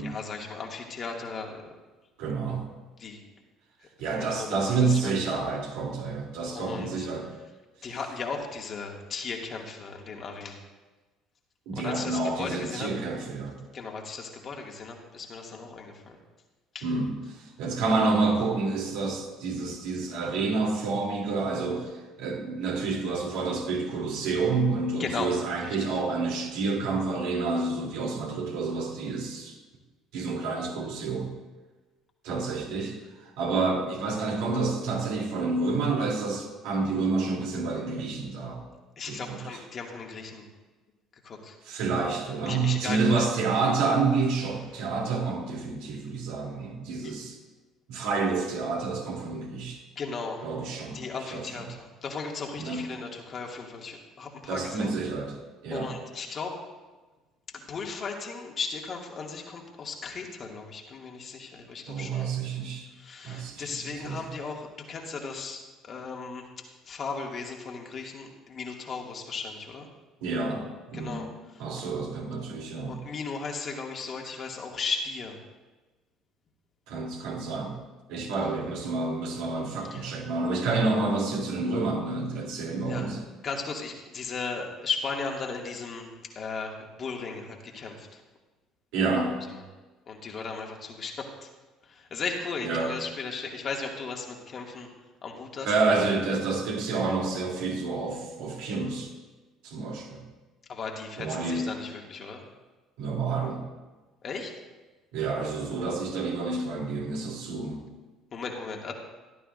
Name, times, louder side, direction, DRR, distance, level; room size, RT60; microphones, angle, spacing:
voice 1, 0.0-1.7 3.0-3.2 4.2-5.1 6.5-7.1 7.8-10.6 11.7-12.9 13.7-16.2 16.7-16.9 25.0-25.3 25.6-26.0 39.0-40.4 41.2-41.6 42.5-43.3 47.0-47.1 50.0-50.5 50.9-54.9 55.7-56.6 57.5-62.3 63.0-66.4 66.9-69.9 70.9-71.3 71.7-71.8 72.9-75.4 79.9-80.1 82.9-83.1 83.4-86.1 86.4-88.2 90.1-91.5 91.8-94.9 95.2-95.7 100.7-102.4 104.2-104.5 108.3-108.9, left 4 dB, 40° left, 0 dB, 2.2 m, -36 dB
voice 2, 2.2-2.6 4.0-7.3 11.6-13.5 16.8-21.9 22.2-29.5 30.1-31.3 32.2-38.6 39.1-39.4 41.6-47.4 47.9-49.8 50.4-51.0 51.3-51.4 52.6-52.9 54.5-55.3 55.6-55.9 61.9-62.9 63.2-64.2 70.2-71.2 71.6-73.0 76.9-77.8 78.1-83.2 88.9-89.5 92.6-92.9 95.6-99.1 99.6-100.2 101.2-101.7 103.0-103.6 105.1-107.8, right 3 dB, 65° right, -2 dB, 3.2 m, -29 dB
16.0 x 12.5 x 2.6 m, 1.2 s
figure-of-eight pair, 55°, 0 cm